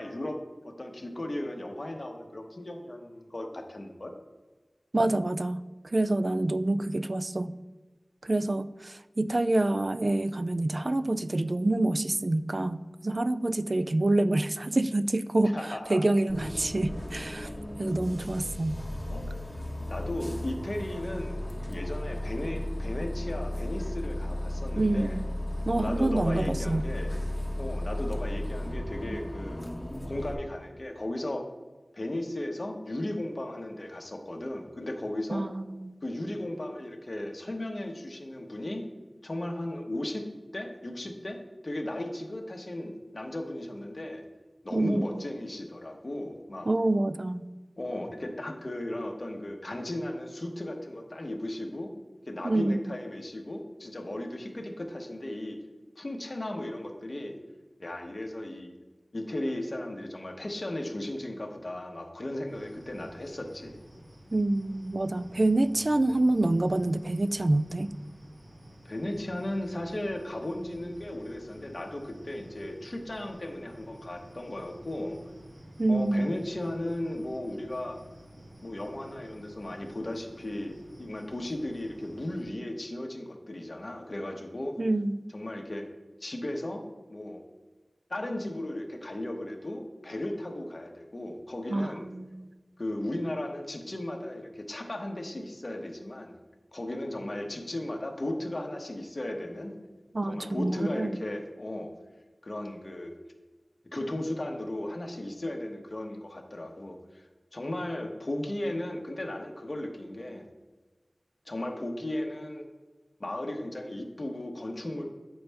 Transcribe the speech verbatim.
유럽 어떤 길거리에 영화에 나오는 그런 풍경이라는 것 같았는 걸. 맞아, 맞아. 그래서 나는 너무 그게 좋았어. 그래서 이탈리아에 가면 이제 할아버지들이 너무 멋있으니까 그래서 할아버지들 이렇게 몰래 몰래 사진도 찍고 배경이랑 같이 그래서 너무 좋았어. 나도 이태리는 예전에 베네, 베네치아, 베니스를 가봤었는데 음. 어, 한 나도 번도 안 너가 가봤어. 얘기한 게 어, 나도 너가 얘기한 게 되게 그 공감이 가는 게 거기서 베니스에서 유리공방 하는 데 갔었거든. 근데 거기서 아, 그 유리공방을 이렇게 설명해 주시는 분이 정말 한 오십 대? 육십 대? 되게 나이 지긋하신 남자분이셨는데 너무 음. 멋쟁이시더라고. 막 어, 맞아. 어, 이렇게 딱 그런 어떤 그 간지나는 수트 같은 거 딱 입으시고, 이렇게 나비 음. 넥타이 매시고, 진짜 머리도 희끗희끗하신데, 이 풍채나 뭐 이런 것들이, 야, 이래서 이 이태리 사람들이 정말 패션의 중심지인가 보다. 막 그런 생각을 그때 나도 했었지. 음, 맞아. 베네치아는 한 번도 안 가봤는데 베네치아는 어때? 베네치아는 사실 가본 지는 꽤 오래됐었는데, 나도 그때 이제 출장 때문에 한번 갔던 거였고, 어, 음, 베네치아는 뭐 우리가 뭐 영화나 이런 데서 많이 보다시피 정말 도시들이 이렇게 물 위에 지어진 것들이잖아. 그래가지고 음, 정말 이렇게 집에서 뭐 다른 집으로 이렇게 가려고 해도 배를 타고 가야 되고 아, 거기는 그 우리나라는 집집마다 이렇게 차가 한 대씩 있어야 되지만 거기는 정말 집집마다 보트가 하나씩 있어야 되는 아, 정말 보트가 정말? 이렇게 어 그런 그 교통수단으로 하나씩 있어야 되는 그런 것 같더라고. 정말 보기에는 근데 나는 그걸 느낀 게 정말 보기에는 마을이 굉장히 이쁘고 건축물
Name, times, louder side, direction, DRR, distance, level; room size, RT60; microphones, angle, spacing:
voice 1, 0.0-4.1 15.4-16.0 19.1-19.3 19.9-21.4 21.7-25.2 25.7-27.1 27.6-29.6 30.0-31.5 31.9-35.5 36.0-38.8 39.2-40.3 40.5-44.2 44.6-46.7 47.8-51.9 52.3-55.6 56.0-57.4 57.8-58.8 59.1-63.8 68.8-75.2 75.9-78.0 78.6-84.8 85.3-85.9 86.2-86.8 87.1-87.4 88.1-92.0 92.8-96.3 96.7-99.7 100.3-101.9 102.4-103.1 103.9-107.2 107.5-110.4 111.5-112.7 113.2-115.0, left 1 dB, 50° left, 2 dB, 0.9 m, -36 dB
voice 2, 4.9-7.5 8.2-17.5 17.8-18.8 24.8-25.3 25.7-26.8 35.3-36.0 44.7-45.2 46.7-47.5 52.4-52.9 64.3-67.9 75.8-76.3 84.8-85.2 91.7-92.5 100.1-101.1, right 2 dB, 50° right, 13 dB, 0.3 m, -27 dB
Bus, 16.3-30.3, left 1 dB, 20° left, 1.1 m, -34 dB
sound 1, 62.5-82.4, equal, 70° right, 1.8 m, -51 dB
8.7 x 5.4 x 3.4 m, 1.2 s
wide cardioid pair, 60°, 0 cm